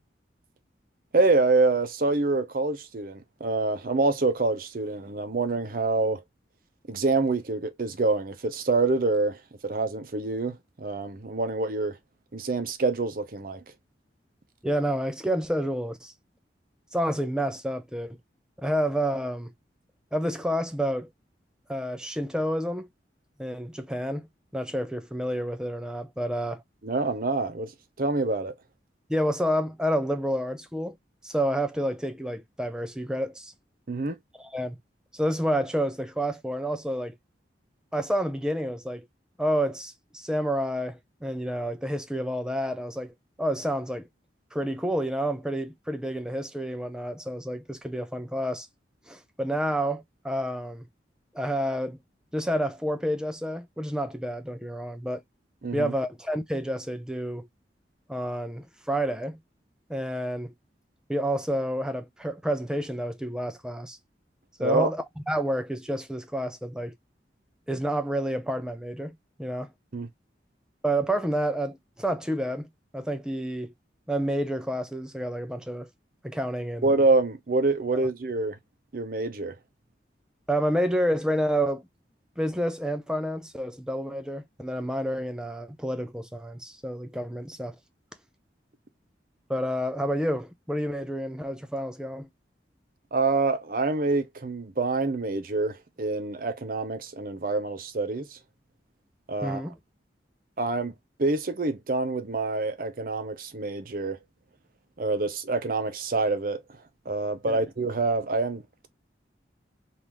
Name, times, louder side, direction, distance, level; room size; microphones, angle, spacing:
voice 1, 1.1-6.2 6.9-9.4 9.6-12.0 12.3-13.6 26.8-27.7 28.0-28.5 33.9-34.2 55.6-55.9 64.6-64.9 69.9-70.1 76.8-78.6 78.9-79.5 93.1-98.4 99.3-99.6 100.6-100.9 101.2-104.2 105.0-106.6 107.1-108.9, right 3 dB, 50° right, 0.7 m, -26 dB
voice 2, 14.6-16.1 16.9-18.2 18.6-19.5 20.1-21.1 21.7-22.9 23.4-24.3 24.5-26.6 29.1-30.9 31.2-33.5 34.4-34.8 35.1-37.1 37.9-39.0 39.4-44.1 44.5-48.7 49.1-50.8 51.3-52.0 52.3-55.2 55.7-57.5 58.1-59.4 59.9-60.5 61.1-64.0 64.6-66.9 67.7-69.7 70.8-73.7 74.1-75.9 76.2-76.9 80.5-81.9 82.4-87.8 89.5-92.3 99.4-99.8 107.5-107.6, equal, 5° right, 0.5 m, -29 dB
3.6 x 2.6 x 3.0 m
head